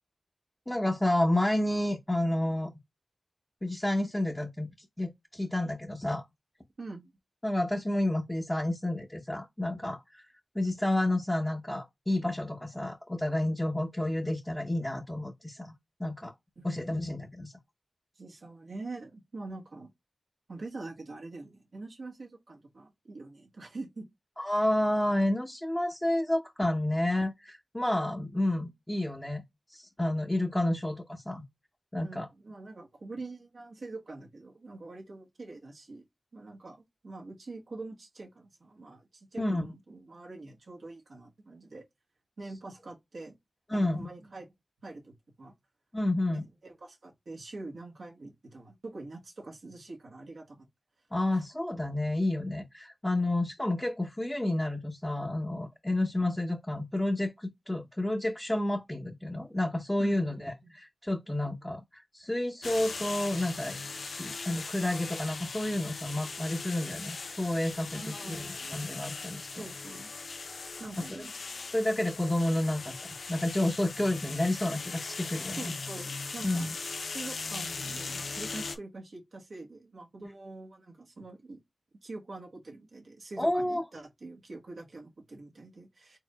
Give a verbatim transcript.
なんかさ、前に、あの、藤沢に住んでたって聞聞いたんだけどさ、うん。なんか私も今藤沢に住んでてさ、なんか、藤沢のさ、なんか、いい場所とかさ、お互いに情報共有できたらいいなと思ってさ、なんか、教えてほしいんだけどさ。実際はね、まあなんか、まあ、ベタだけどあれだよね。江ノ島水族館とかいいよね。とかあー、江ノ島水族館ね。まあ、うん、いいよね。あの、イルカのショーとかさ、なんか、うん。まあなんか小ぶりな水族館だけど、なんか割と綺麗だし、まあなんか、まあうち子供ちっちゃいからさ、まあちっちゃい子供うん、と回るにはちょうどいいかなって感じで、年パス買って、なんかたうん、まに帰、帰るときとか、うん、うね、ん。年パス買って週何回も行ってたわ。特に夏とか涼しいからありがたかった。ああ、そうだね。いいよね。あの、しかも結構冬になるとさ、あの、江ノ島水族館、プロジェクト、プロジェクションマッピングっていうのなんかそういうので、ちょっとなんか、水槽と、なんか、あの、クラゲとかなんかそういうのさ、まありするんだよね。投影させてっていう感じがあったりして。そうそう。なんかそれ、それだけで子供のなんかさ、なんか上層教育になりそうな気がしてくるよそうそう。なんか、ね。水族館を、まあ、繰り返し繰り返し行ったせいで、まあ子供はなんかそのい記憶は残ってるみたいで、水うん。族館に行っおー、たっていう記憶だけは残ってるみたいで、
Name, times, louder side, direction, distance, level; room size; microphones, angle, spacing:
voice 1, 0.7-2.7 3.6-6.2 7.4-10.2 10.5-15.7 16.0-16.3 16.6-17.5 24.4-29.4 29.7-31.4 31.9-32.3 39.4-39.6 43.7-44.1 45.9-46.4 51.1-63.8 64.2-69.5 71.7-75.7 76.4-76.8 83.4-83.8, left 1 dB, 20° left, 0.9 m, -30 dB
voice 2, 6.8-7.1 16.6-16.8 18.1-19.9 20.5-24.1 32.0-36.0 36.3-41.8 42.4-43.4 43.7-44.5 44.8-45.5 46.3-50.7 51.3-51.4 60.0-60.7 67.9-69.0 69.6-70.1 70.8-71.3 75.6-76.7 77.1-81.6 82.0-86.2, right 2 dB, 85° right, 1.3 m, -45 dB
sound 1, 62.6-78.8, left 4 dB, 90° left, 0.5 m, -39 dB
4.7 x 3.7 x 2.3 m
cardioid pair, 45°, 0 cm